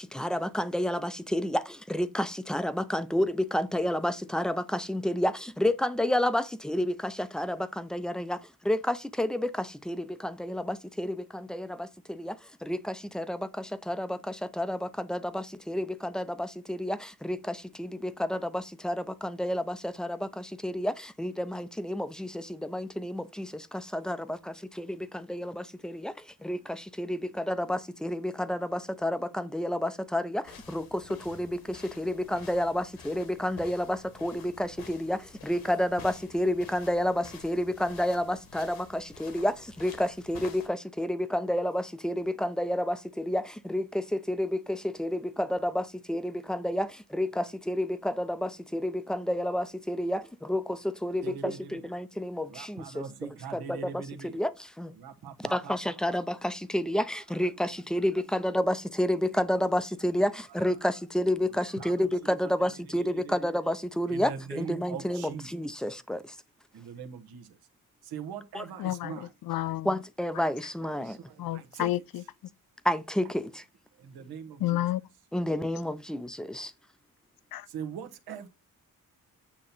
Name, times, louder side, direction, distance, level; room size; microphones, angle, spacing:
voice 1, 0.0-53.0 53.5-54.0 54.3-54.9 55.5-66.4 68.5-68.6 69.9-71.2 72.8-73.6 75.3-76.7, left 1 dB, ahead, 0.4 m, -30 dB
sound 1, 30.4-40.7, left 5 dB, 90° left, 1.9 m, -49 dB
voice 2, 51.2-51.9 52.5-54.4 54.9-55.9 56.8-57.2 61.5-62.1 62.4-62.5 63.0-63.5 64.1-65.5 66.7-67.6 68.0-69.3 70.8-71.9 74.0-74.8 77.7-78.5, right 7 dB, 90° right, 1.1 m, -42 dB
voice 3, 68.8-70.0 71.4-72.2 74.6-75.0 77.5-77.7, left 14 dB, 70° left, 0.5 m, -30 dB
8.6 x 2.9 x 5.3 m
wide cardioid pair, 125°, 36 cm